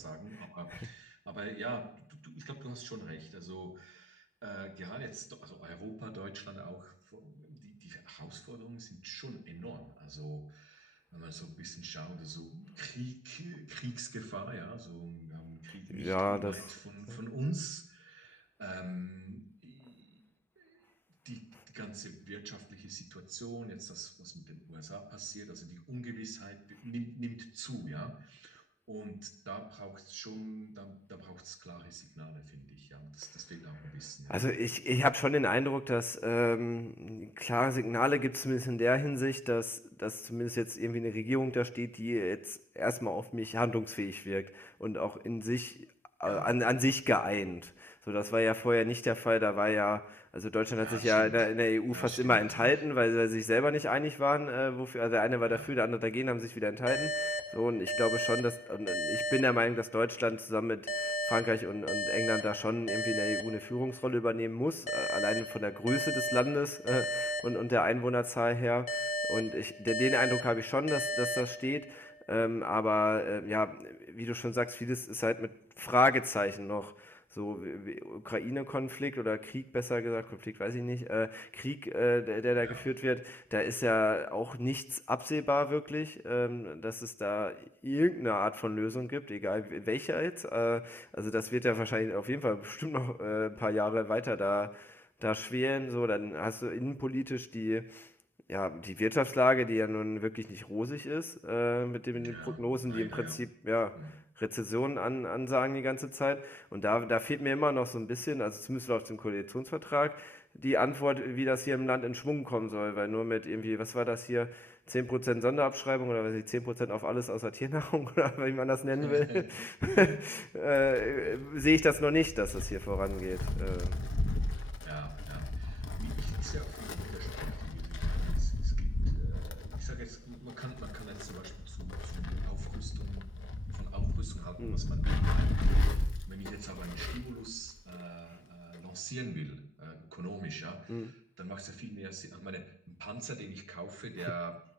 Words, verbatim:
sagen. Aber, aber ja, du, du, ich glaube, du hast schon recht. Also äh, gerade jetzt, also Europa, Deutschland auch, die, die Herausforderungen sind schon enorm. Also wenn man so ein bisschen schaut, so Krieg, Kriegsgefahr, ja, so wir haben Krieg nicht ja, weit von, von uns. Ähm, die, die ganze wirtschaftliche Situation, jetzt das, was mit den U S A passiert, also die Ungewissheit nimmt, nimmt zu, ja. Und da braucht es schon, da, da braucht es klare Signale, finde ich. Ja, das, das fehlt auch ein bisschen. Ja. Also ich, ich habe schon den Eindruck, dass ähm, klare Signale gibt es zumindest in der Hinsicht, dass, dass zumindest jetzt irgendwie eine Regierung da steht, die jetzt erstmal auf mich handlungsfähig wirkt und auch in sich äh, an, an sich geeint. So, das war ja vorher nicht der Fall. Da war ja, also Deutschland hat ja, sich ja in der, in der E U ja, fast stimmt. immer enthalten, weil, weil sie sich selber nicht einig waren. Äh, wofür, also der eine war dafür, der andere dagegen, haben sich wieder enthalten. So, und ich glaube schon, dass, und ich bin der Meinung, dass Deutschland zusammen mit Frankreich und, und England da schon irgendwie in der E U eine Führungsrolle übernehmen muss, allein von der Größe des Landes äh, und, und der Einwohnerzahl her. Und ich, den Eindruck habe ich schon, dass, dass das steht. Ähm, aber äh, ja, wie du schon sagst, vieles ist halt mit Fragezeichen noch. So Ukraine-Konflikt oder Krieg, besser gesagt, Konflikt weiß ich nicht, äh, Krieg, äh, der, der da geführt wird, da ist ja auch nichts absehbar wirklich, ähm, dass es da irgendeine Art von Lösung gibt, egal welcher jetzt. Äh, also das wird ja wahrscheinlich auf jeden Fall bestimmt noch äh, ein paar Jahre weiter da, da schwelen. So, dann hast du innenpolitisch die ja, die Wirtschaftslage, die ja nun wirklich nicht rosig ist, äh, mit den, mit den Prognosen, die im Prinzip, ja, Rezessionen an, ansagen die ganze Zeit. Und da, da fehlt mir immer noch so ein bisschen, also zumindest auf dem Koalitionsvertrag, die Antwort, wie das hier im Land in Schwung kommen soll, weil nur mit irgendwie, was war das hier, zehn Prozent Sonderabschreibung oder weiß ich, zehn Prozent auf alles außer Tiernahrung oder wie man das nennen will, äh, sehe ich das noch nicht, dass das hier vorangeht. Äh. Ja, ja. Ich sehe auch viele Widersprüche. Es, es gibt, äh, ich sage jetzt, man kann, man kann jetzt zum Beispiel zu, zu Aufrüstung von Aufrüstung halten, was man will. Wenn ich jetzt aber einen Stimulus äh, äh, lancieren will, äh, ökonomisch, ja, mhm. dann macht es ja viel mehr Sinn. Ich meine, ein Panzer, den ich kaufe, der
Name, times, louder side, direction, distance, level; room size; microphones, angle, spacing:
voice 1, 0.0-20.2 20.6-20.9 21.3-34.8 46.2-46.5 50.8-51.5 51.9-52.9 55.4-55.7 56.8-57.0 82.6-82.9 102.1-103.4 104.0-104.1 119.0-119.4 119.9-120.2 121.2-121.5 124.8-133.2 133.7-144.6, right 2 dB, 90° right, 1.8 m, -44 dB
voice 2, 15.9-16.6 34.3-45.7 46.2-75.5 75.8-98.1 98.5-104.0 104.4-124.0 134.6-134.8 140.9-141.1 144.2-144.3, left 1 dB, 10° left, 0.4 m, -31 dB
sound 1, 56.9-60.2 60.9-64.2 64.9-68.2 68.9-72.2, equal, 40° left, 1.2 m, -36 dB
Wind, 120.8-137.4 137.7-137.8 138.7-138.8, left 1 dB, 85° left, 1.0 m, -33 dB
19.5 x 13.0 x 2.9 m
head